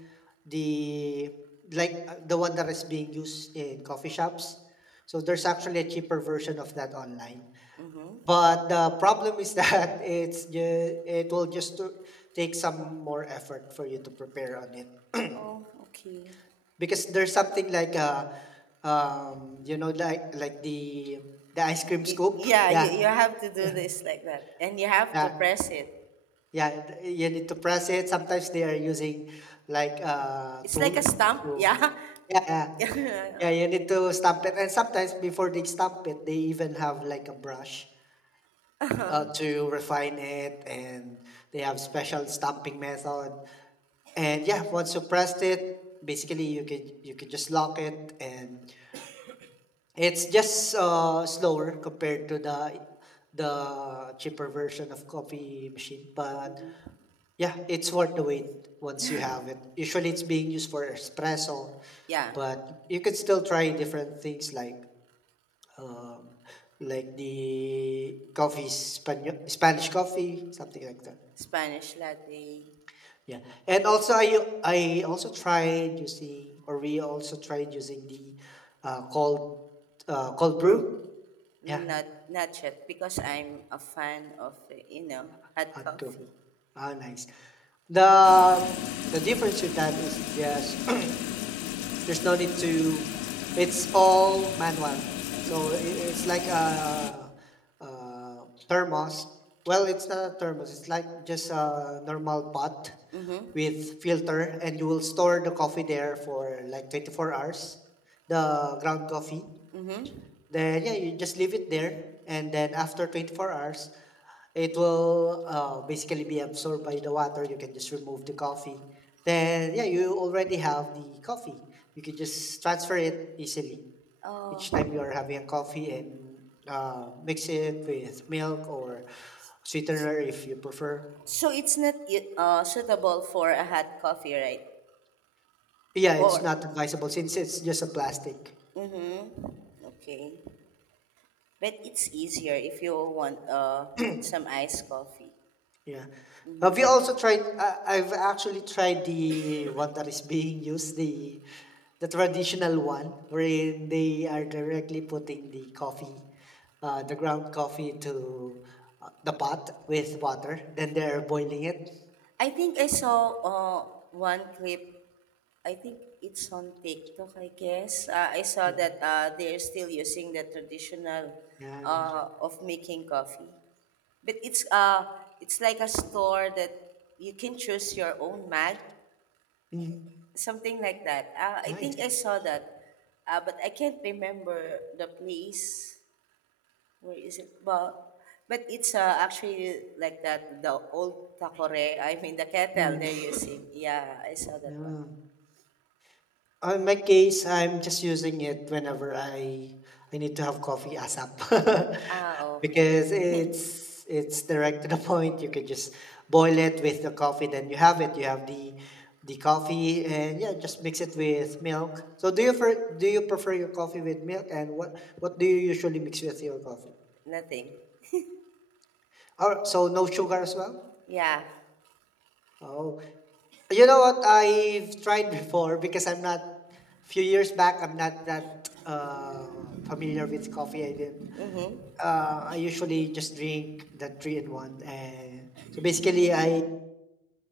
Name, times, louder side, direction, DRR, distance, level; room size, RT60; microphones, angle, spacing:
voice 1, 0.5-1.3 1.6-4.5 5.1-7.4 8.3-14.0 14.4-14.8 15.1-15.4 16.8-18.5 18.8-21.2 21.5-22.9 23.6-23.7 25.1-25.3 26.5-31.0 31.4-31.6 32.3-32.7 33.4-37.8 39.1-43.6 44.2-45.6 46.0-47.9 48.2-48.6 49.0-49.1 50.0-52.8 53.3-56.5 57.4-58.4 58.8-62.0 62.3-62.6 62.9-64.7 65.8-71.1 73.0-79.5 80.1-80.8 81.7-81.8 86.0-86.1 86.8-87.5 87.9-88.7 89.1-91.1 92.1-93.3 93.6-95.0 95.4-97.3 97.8-99.2 99.7-102.9 103.5-107.7 108.3-109.4 110.5-111.9 112.3-113.9 114.3-118.8 119.3-121.6 122.0-123.1 123.4-123.8 124.6-126.4 126.7-131.0 135.9-138.3 144.0-144.2 145.9-151.7 152.1-156.2 156.8-158.6 159.2-159.6 159.9-161.7 171.6-172.0 179.7-179.9 181.7-181.9 192.7-193.1 194.7-195.1 196.6-199.7 200.1-202.4 202.7-211.9 212.2-216.8 219.4-220.7 222.6-222.9 223.7-226.4 227.1-228.4 228.9-231.2 232.0-233.7 233.9-235.5 235.8-236.6, equal, ahead, 8 dB, 4.2 m, -28 dB
voice 2, 7.8-8.2 15.4-15.6 15.9-16.3 22.0-25.1 25.4-25.8 30.6-32.2 32.8-33.6 38.8-39.3 44.1-44.2 48.9-49.5 56.4-56.8 59.0-59.3 62.1-62.4 71.4-72.7 80.6-80.8 81.6-82.7 83.0-83.6 84.0-86.0 95.5-95.9 103.1-103.5 109.7-110.2 124.2-124.9 130.0-130.1 131.3-134.6 136.2-136.4 138.8-139.5 139.8-140.4 141.6-143.9 144.2-145.3 146.5-146.7 149.3-149.8 162.4-163.8 164.1-164.8 165.6-166.0 166.4-171.3 171.8-173.5 174.2-175.1 175.5-176.7 177.2-178.8 180.3-182.6 183.3-185.9 187.0-187.9 188.5-191.1 191.4-194.9 202.1-202.9 203.3-203.5 217.3-217.8 218.1-218.2 221.1-221.5 223.5-223.6 228.3-228.5 228.7-231.8 232.2-232.6 235.6-236.4, right 14 dB, 55° right, 10 dB, 2.6 m, -30 dB
sound 1, 88.2-97.1, left 14 dB, 80° left, 2.3 m, -33 dB
26.0 x 25.5 x 7.3 m, 0.92 s
supercardioid pair, 125°, 39 cm